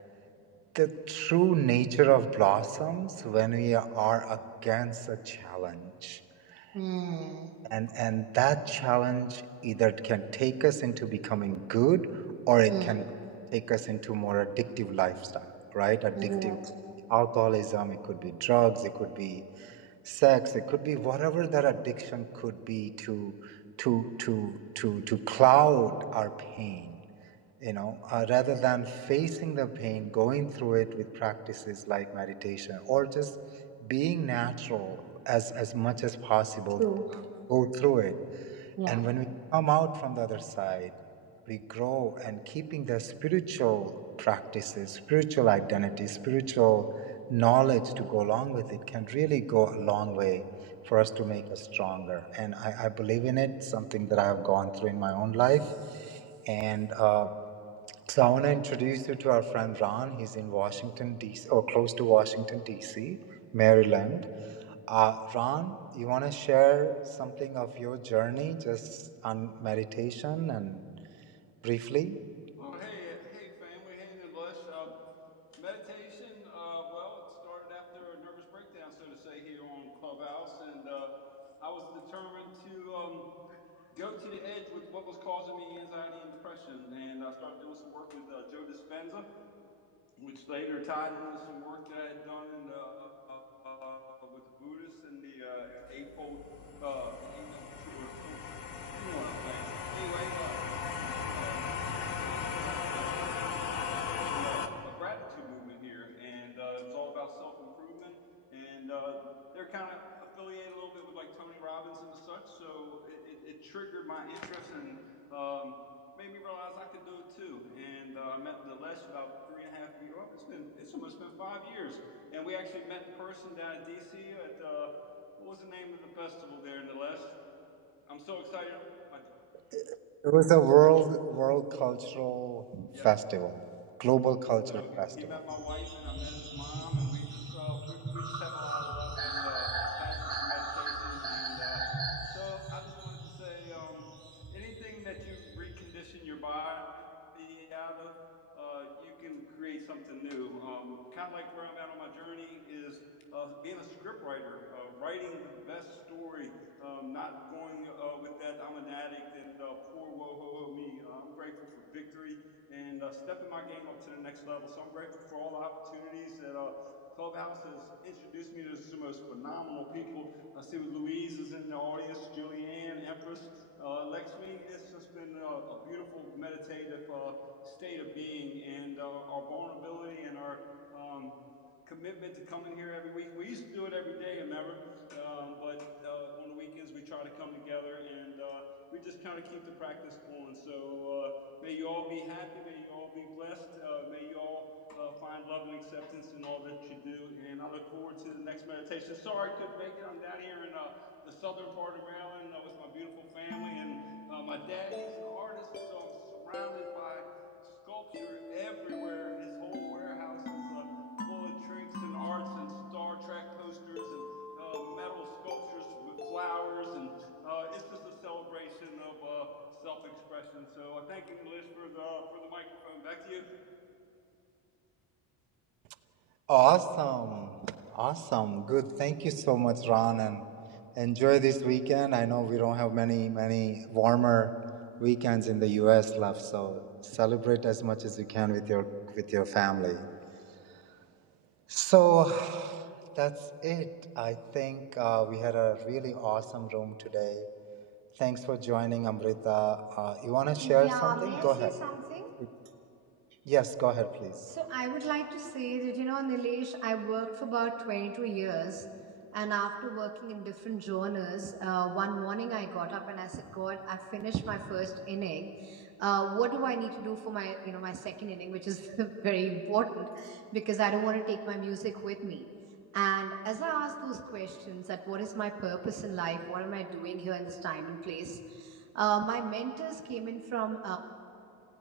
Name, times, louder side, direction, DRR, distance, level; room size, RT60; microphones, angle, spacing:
voice 1, 0.7-6.2 6.6-6.7 7.7-13.0 13.5-15.4 15.7-16.6 17.1-19.8 20.1-27.0 27.6-33.3 33.8-35.0 35.3-36.8 37.5-38.1 38.6-39.3 39.5-40.9 41.5-43.9 44.2-46.9 47.3-50.4 50.8-56.2 56.5-57.3 58.1-63.2 63.5-64.2 64.9-70.8 71.6-72.2 129.7-129.9 130.2-133.6 134.0-135.1 226.5-230.4 231.0-234.5 235.0-236.8 237.1-238.9 239.2-240.0 241.7-242.9 243.2-243.3 243.6-243.9 244.2-247.5 248.2-251.7 253.5-254.3, right 14 dB, 80° right, 11 dB, 1.2 m, -28 dB
voice 2, 6.7-7.5 12.7-12.9 16.2-16.5 36.8-37.2 38.8-39.0 250.6-252.3 254.5-258.8 259.3-272.4 272.9-281.0, right 9 dB, 40° right, 3 dB, 1.3 m, -33 dB
voice 3, 72.6-74.9 75.5-81.1 81.6-89.2 90.2-96.4 96.8-98.6 98.9-99.6 99.9-108.2 108.5-109.2 109.5-115.0 115.3-115.7 116.2-122.0 122.3-124.9 125.4-127.3 128.1-128.8 129.1-129.3 132.9-133.1 134.7-139.7 140.0-141.8 142.2-144.1 144.5-147.1 147.3-148.1 148.5-153.0 153.3-156.5 156.8-162.4 162.7-166.7 167.2-177.3 177.6-180.6 180.9-181.3 181.9-184.8 185.1-188.6 188.9-191.3 191.6-194.6 194.9-200.9 201.2-207.2 207.6-210.9 211.3-214.2 214.6-219.5 219.8-223.5, left 4 dB, 45° left, 4 dB, 2.5 m, -43 dB
sound 1, 95.9-104.7, left 6 dB, 65° left, 1.9 m, -37 dB
sound 2, 135.5-145.9, right 3 dB, 10° right, 4.6 m, -37 dB
sound 3, 202.7-217.4, left 3 dB, 25° left, 1.7 m, -45 dB
27.5 x 17.0 x 9.6 m, 2.7 s
cardioid pair, 165°, 40 cm